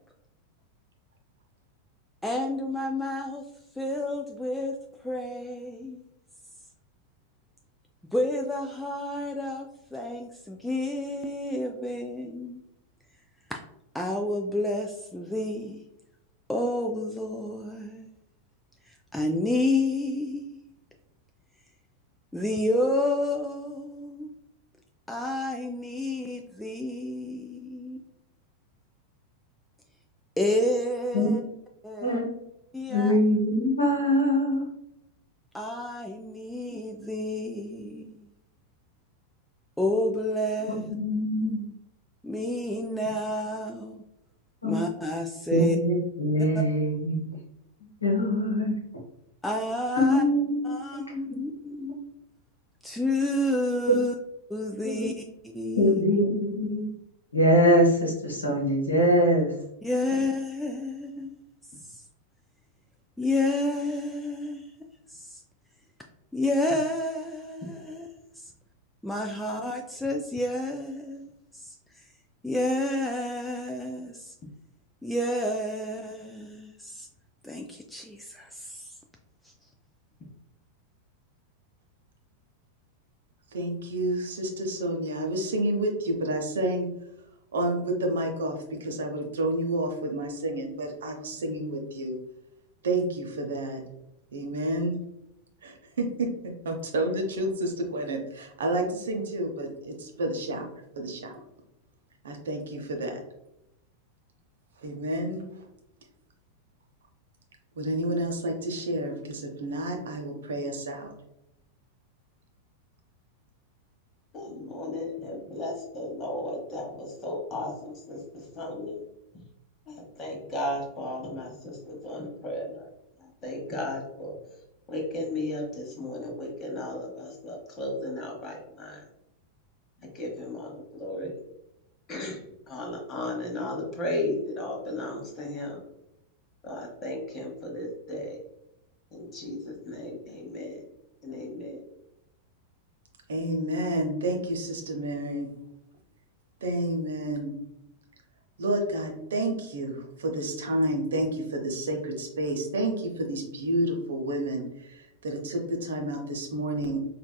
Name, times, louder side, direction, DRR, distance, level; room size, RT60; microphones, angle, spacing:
voice 1, 2.2-3.4 3.8-4.7 5.0-6.0 8.1-12.6 13.5-13.6 13.9-15.8 16.5-18.1 18.9-20.4 22.3-24.3 25.1-28.0 30.4-31.4 31.8-32.3 32.7-33.2 35.5-38.3 39.8-40.9 42.2-44.0 44.6-45.8 46.5-46.6 49.4-50.2 50.6-52.0 52.8-54.1 54.5-55.2 55.5-56.0 59.8-61.4 61.9-62.0 63.2-64.6 65.1-65.4 66.3-68.1 68.4-68.5 69.0-71.7 72.4-74.3 75.0-77.1 77.4-78.9, left 1 dB, 5° left, 1 dB, 0.3 m, -30 dB
voice 2, 32.9-34.7 40.9-41.6 44.6-44.8 45.5-47.3 48.0-48.8 50.0-51.0 51.3-51.4 53.9-54.0 54.8-55.1 55.8-56.9 57.3-59.5, equal, 80° left, -1 dB, 1.0 m, -23 dB
voice 3, 83.5-86.9 87.5-92.2 92.8-93.8 94.3-94.9 95.6-96.3 96.6-101.4 102.2-103.2 104.8-105.7 107.7-111.1 143.3-145.5 146.6-147.5 148.6-157.0, right 1 dB, 65° right, 3 dB, 0.6 m, -30 dB
voice 4, 114.3-119.0 119.9-122.9 123.2-124.4 124.9-129.1 130.0-131.4 132.1-135.8 136.6-138.4 139.1-140.8 141.2-141.8, left 1 dB, 25° left, 1 dB, 1.0 m, -35 dB
4.5 x 2.5 x 2.2 m, 0.84 s
figure-of-eight pair, 90°, 0 cm